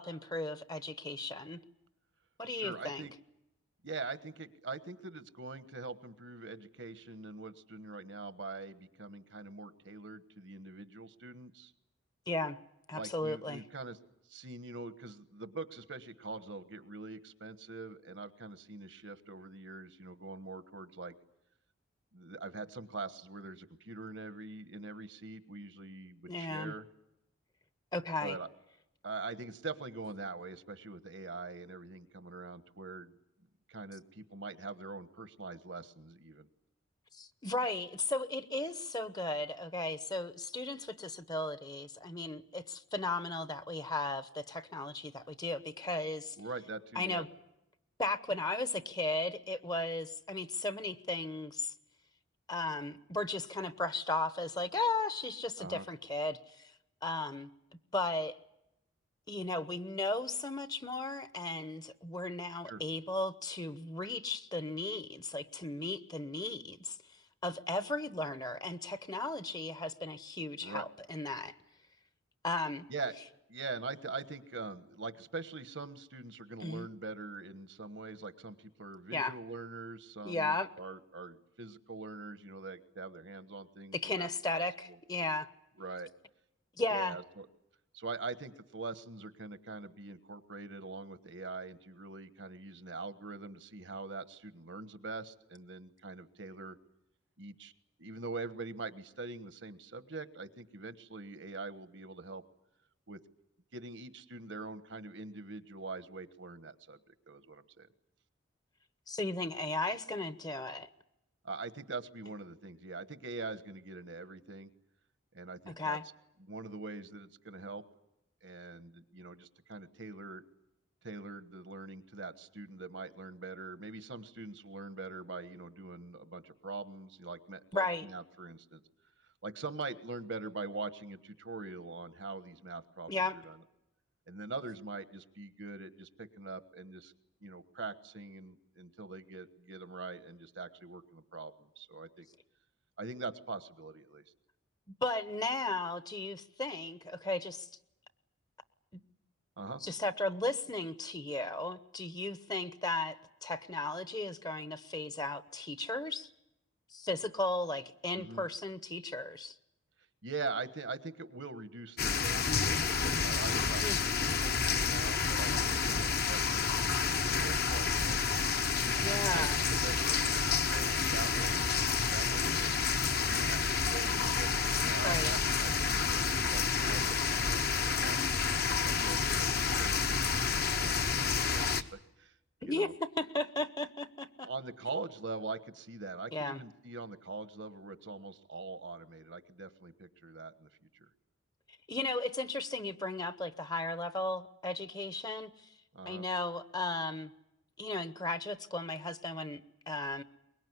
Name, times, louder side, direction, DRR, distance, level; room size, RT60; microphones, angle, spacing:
voice 1, 0.0-1.6 2.4-3.1 12.3-12.6 12.9-13.6 26.3-26.7 27.9-28.4 37.1-46.3 46.9-47.3 48.0-51.7 52.5-56.7 57.0-57.5 57.9-58.3 59.3-67.0 67.4-71.5 72.4-72.8 76.6-76.9 79.1-79.3 80.2-80.7 83.9-85.5 86.8-87.2 109.1-110.9 115.8-116.0 127.7-128.0 133.1-133.3 145.0-147.7 149.8-156.3 156.9-159.5 163.8-164.0 169.0-169.6 175.0-175.3 182.6-182.9 183.2-184.5 186.3-186.6 191.9-195.5 196.1-197.3 197.8-200.2, left 2 dB, 20° left, 12 dB, 0.9 m, -35 dB
voice 2, 2.5-3.1 3.8-11.7 12.9-14.0 14.3-21.1 22.1-26.9 28.2-28.5 29.0-33.1 33.7-36.5 46.4-47.2 55.6-55.9 62.6-62.8 70.6-70.8 72.9-73.1 73.5-85.0 85.8-86.1 86.9-87.5 87.9-96.8 97.4-97.7 98.0-102.4 103.1-103.2 103.7-107.9 111.4-114.7 115.3-116.0 116.4-117.8 118.4-120.4 121.0-128.8 129.4-133.6 134.3-137.1 137.4-142.3 143.0-144.2 149.6-149.8 158.2-158.4 160.2-163.8 164.1-168.2 168.9-171.6 172.1-173.6 173.8-178.2 178.8-182.3 182.6-182.9 184.4-191.1 195.9-196.2, right 3 dB, 75° right, 11 dB, 1.4 m, -43 dB
sound 1, 162.0-181.8, left 5 dB, 55° left, 1.1 m, -29 dB
24.0 x 21.5 x 9.7 m, 0.85 s
head